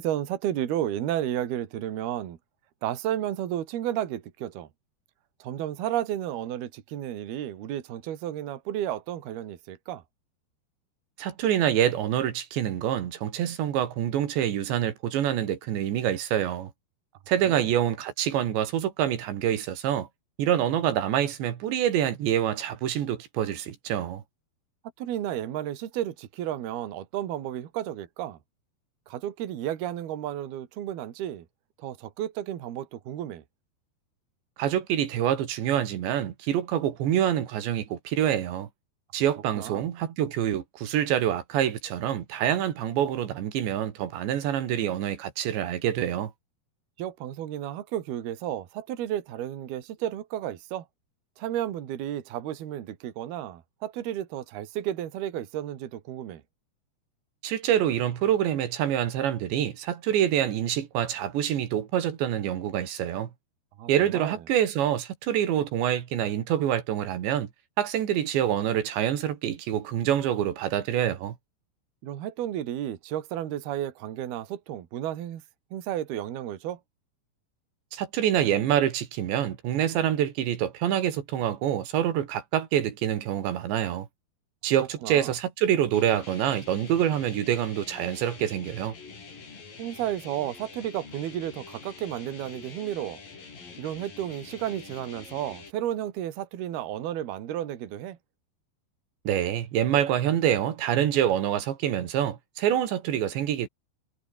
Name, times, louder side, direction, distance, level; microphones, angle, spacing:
voice 1, 0.0-2.4 2.8-4.7 5.4-10.0 17.4-17.7 25.0-28.4 29.1-31.5 31.8-33.4 39.6-39.9 47.0-50.9 51.4-56.4 63.8-64.4 72.0-75.4 75.7-76.8 85.0-85.4 89.8-93.2 93.8-98.2, right 11 dB, 65° right, 3.8 m, -32 dB
voice 2, 11.2-16.7 17.3-20.1 20.4-24.2 34.6-38.7 39.1-46.3 57.4-63.3 63.9-67.5 67.8-71.4 77.9-84.1 84.6-88.9 99.3-103.7, right 10 dB, 85° right, 4.5 m, -26 dB
sound 1, 85.9-95.7, left 5 dB, 55° left, 7.3 m, -46 dB
omnidirectional pair, 5.0 m